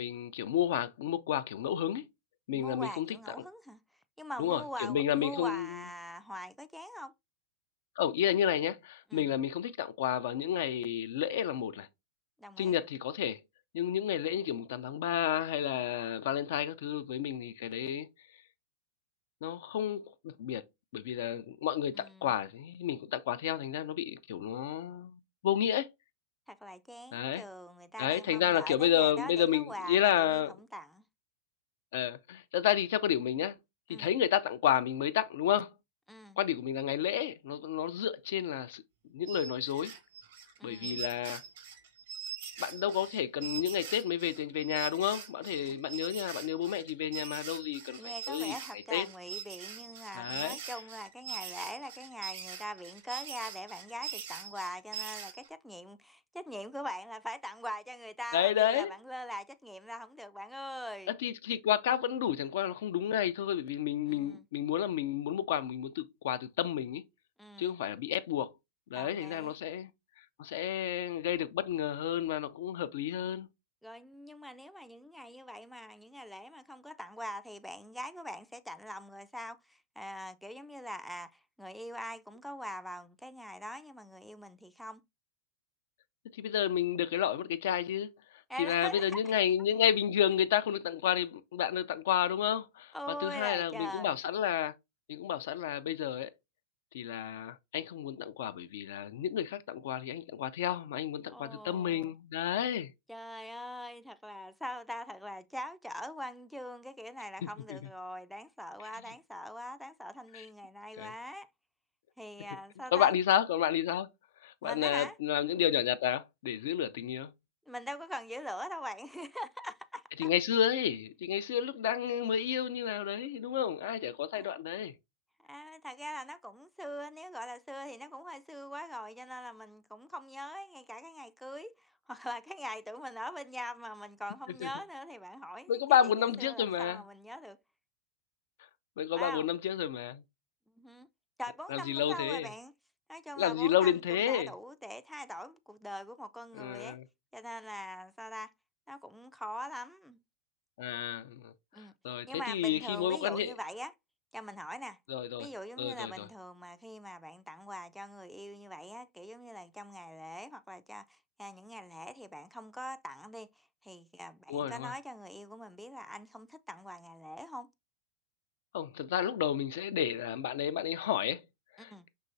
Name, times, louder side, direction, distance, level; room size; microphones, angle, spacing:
voice 1, 0.0-2.0 2.5-3.1 4.4-5.8 8.0-11.9 12.6-13.4 13.7-18.1 19.4-20.6 20.9-25.9 27.1-27.4 28.0-30.5 31.9-33.6 33.9-35.7 36.4-38.8 39.1-39.9 40.6-41.4 42.6-48.5 48.9-49.1 50.2-50.6 58.3-58.9 61.2-67.0 67.6-68.5 68.9-69.9 70.4-73.5 86.3-88.1 88.6-94.7 95.1-96.3 96.9-102.9 107.7-107.8 110.3-110.4 111.0-111.1 112.9-114.1 114.4-117.3 120.2-124.9 134.6-134.7 135.7-137.0 139.0-140.2 141.7-142.5 143.4-144.5 146.5-147.0 150.8-153.5 155.1-155.5 155.8-156.3 164.5-164.9 168.7-171.4 171.8-171.9, left 10 dB, 65° left, 0.4 m, -31 dB
voice 2, 2.5-3.8 4.2-7.1 9.1-9.3 12.4-12.8 21.9-22.3 26.5-31.0 33.9-34.1 36.1-36.4 40.6-41.0 45.6-45.8 48.0-61.1 64.1-64.5 67.4-67.8 68.9-69.6 73.8-85.0 88.5-89.2 92.9-94.2 101.3-102.1 103.1-111.5 112.2-113.1 114.6-115.2 117.7-120.3 124.4-124.5 125.5-135.7 136.0-137.6 139.1-139.5 140.7-141.1 141.4-142.7 143.1-147.0 147.3-148.5 148.9-150.2 151.7-151.9 152.3-153.9 154.3-155.0 155.4-163.5 163.8-167.7 171.8-172.1, equal, ahead, 0.4 m, -43 dB
sound 1, 39.3-55.5, right 8 dB, 70° right, 0.9 m, -43 dB
5.5 x 3.0 x 2.6 m
hypercardioid pair, 105°, 0 cm